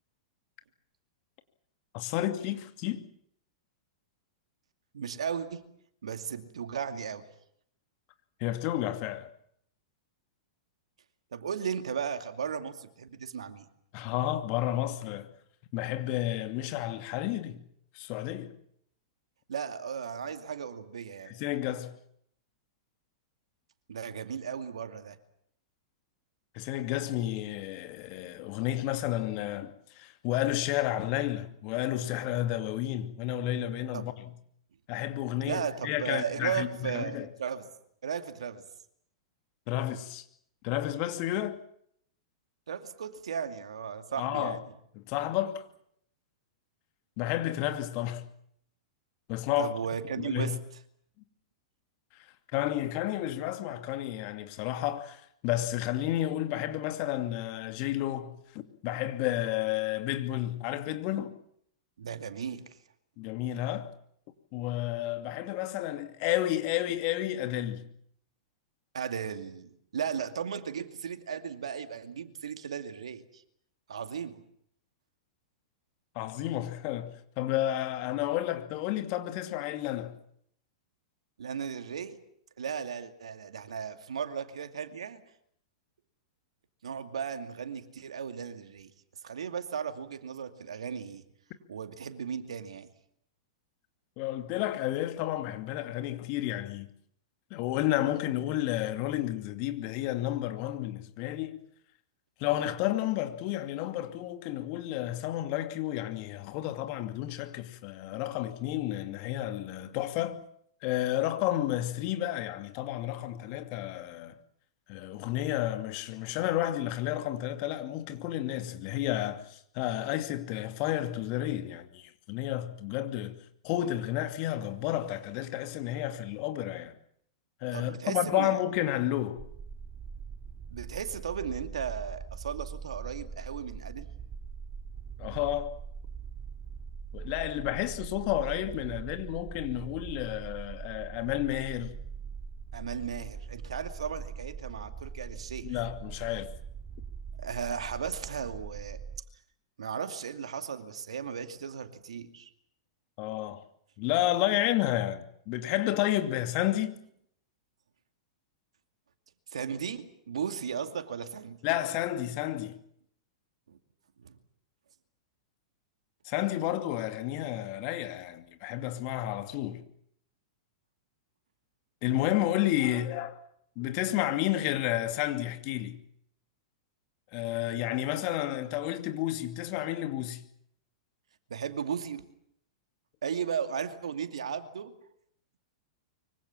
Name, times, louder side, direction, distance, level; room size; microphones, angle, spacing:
voice 1, 1.9-3.0 8.4-9.3 13.9-15.3 15.7-17.6 17.9-18.5 21.3-21.9 26.5-34.3 34.9-37.3 39.7-40.2 40.6-41.6 44.2-44.6 44.9-45.6 47.2-48.3 49.3-49.7 50.2-50.6 52.5-61.3 63.2-63.9 64.5-67.9 76.1-80.2 94.2-96.9 97.5-101.6 102.4-110.4 110.8-114.4 114.9-123.4 123.6-126.9 127.6-129.5 135.2-135.8 137.1-142.0 145.6-146.5 153.2-153.6 154.0-157.0 161.6-162.8 166.2-169.8 172.0-173.4 173.8-176.0 177.3-180.4, left 14 dB, 45° left, 2.5 m, -31 dB
voice 2, 4.9-5.7 6.0-7.3 11.3-13.7 19.5-21.3 23.9-25.2 33.9-34.1 35.4-37.7 38.0-38.6 42.7-44.7 49.6-50.6 62.0-62.8 65.0-65.1 68.9-73.4 73.9-74.4 81.4-82.2 82.6-85.2 86.8-88.9 89.2-91.2 91.7-92.9 127.7-128.6 130.7-134.1 142.7-145.8 147.4-149.0 149.8-152.5 159.5-161.6 163.7-163.8 164.2-164.4 177.7-177.8 181.5-182.2 183.2-184.9, right 7 dB, 75° right, 2.5 m, -35 dB
sound 1, 129.4-149.2, right 6 dB, 25° right, 2.6 m, -42 dB
24.5 x 24.5 x 7.3 m
hypercardioid pair, 105°, 3 cm